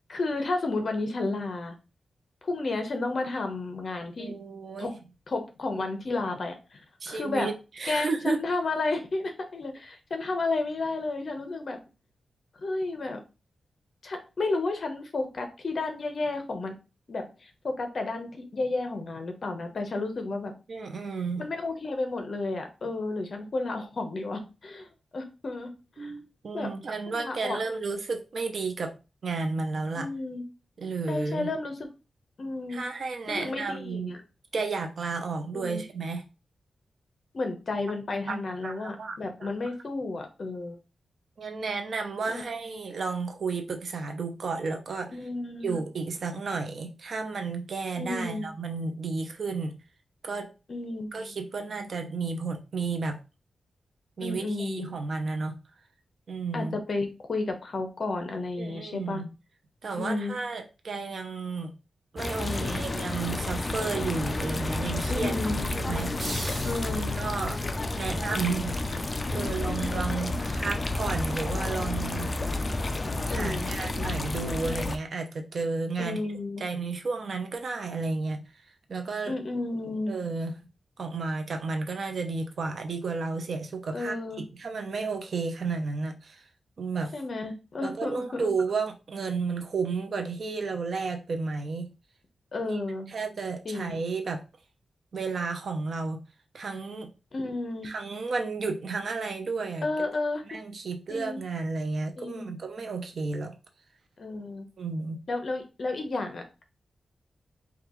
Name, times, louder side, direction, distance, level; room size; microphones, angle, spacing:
voice 1, 0.1-1.8 2.4-4.3 4.8-4.9 5.3-6.8 7.1-7.5 7.9-11.8 12.6-13.2 14.0-16.7 17.1-20.5 21.4-25.7 26.0-26.1 26.5-26.7 27.1-27.6 30.0-30.4 31.1-31.8 32.4-32.8 33.3-34.2 35.5-35.8 37.3-40.8 42.3-42.4 45.1-45.8 48.0-48.5 50.7-51.4 54.2-54.9 56.5-59.2 60.0-60.3 62.4-62.9 65.1-65.7 66.6-67.2 69.4-69.7 73.3-73.7 76.0-76.6 79.3-80.1 83.9-84.4 87.1-88.5 92.5-93.1 93.6-94.0 97.3-97.9 99.8-100.4 101.1-101.4 102.2-102.5 104.2-104.6 105.3-106.6, left 3 dB, 50° left, 0.9 m, -32 dB
voice 2, 4.2-5.0 7.0-8.4 20.7-21.4 26.0-28.9 29.2-30.1 30.8-31.5 32.7-34.1 34.5-36.2 38.3-39.5 41.4-45.2 45.6-49.8 50.2-50.5 51.1-53.2 54.2-55.6 56.3-56.8 58.6-59.3 59.8-61.7 62.1-66.4 67.2-67.6 67.9-69.1 69.3-72.3 73.2-76.2 76.6-78.4 78.9-79.4 80.1-80.5 81.0-84.2 84.6-86.4 86.8-87.1 87.8-91.9 92.6-92.8 93.1-94.4 95.1-96.2 96.5-97.1 97.8-99.9 100.5-103.5 104.8-105.2, right 4 dB, 60° right, 0.7 m, -32 dB
sound 1, 62.2-75.0, left 2 dB, 30° left, 0.4 m, -30 dB
sound 2, 66.0-67.6, right 1 dB, 40° right, 1.3 m, -39 dB
4.9 x 2.4 x 3.0 m
wide cardioid pair, 120°, 0 cm